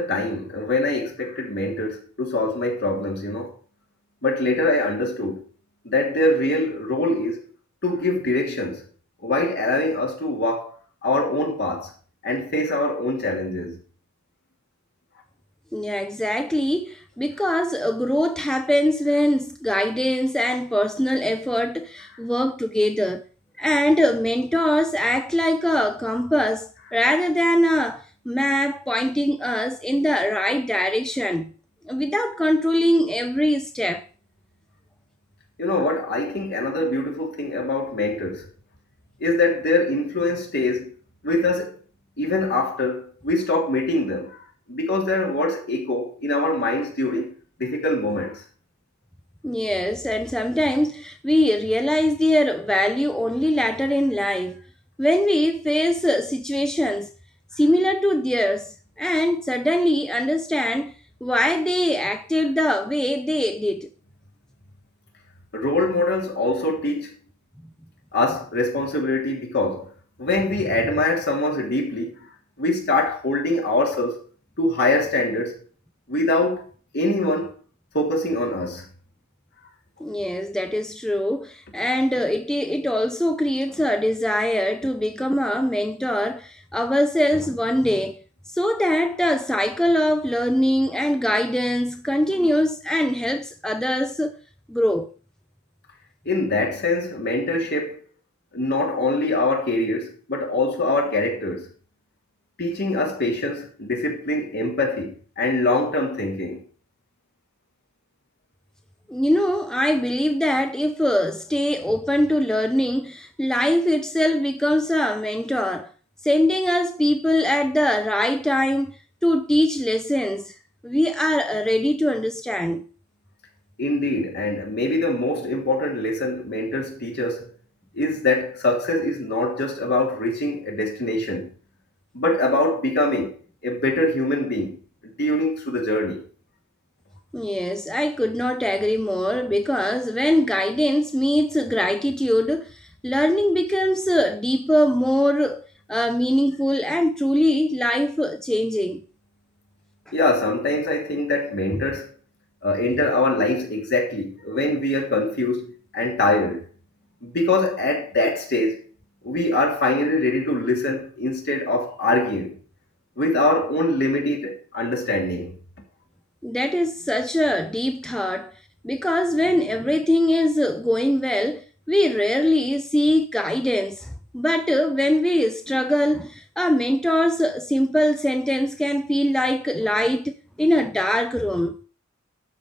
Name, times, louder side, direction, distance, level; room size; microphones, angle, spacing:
voice 1, 0.0-3.5 4.2-5.4 5.8-7.5 7.8-8.8 9.2-10.7 11.0-11.9 12.2-13.8 35.6-38.5 39.2-40.9 41.2-41.8 42.2-44.4 44.7-47.3 47.6-48.4 65.5-67.1 68.1-69.9 70.2-72.2 72.6-74.2 74.6-75.6 76.1-76.6 76.9-77.5 77.9-78.9 96.2-98.0 98.5-101.7 102.6-106.6 123.8-127.5 127.9-131.5 132.1-133.3 133.6-134.8 135.2-136.2 150.1-152.1 152.6-156.6 157.2-158.8 159.2-162.5 163.2-165.6, left 2 dB, 55° left, 3.3 m, -23 dB
voice 2, 15.7-23.2 23.6-31.5 31.8-34.0 49.4-54.6 55.0-57.1 57.6-60.9 61.2-63.9 80.0-88.2 88.5-94.4 94.7-95.1 109.1-115.9 116.2-119.0 119.2-120.5 120.8-122.8 137.3-149.0 166.4-168.5 168.8-180.3 180.6-181.8, left 1 dB, 5° left, 0.5 m, -22 dB
12.0 x 5.4 x 6.4 m
head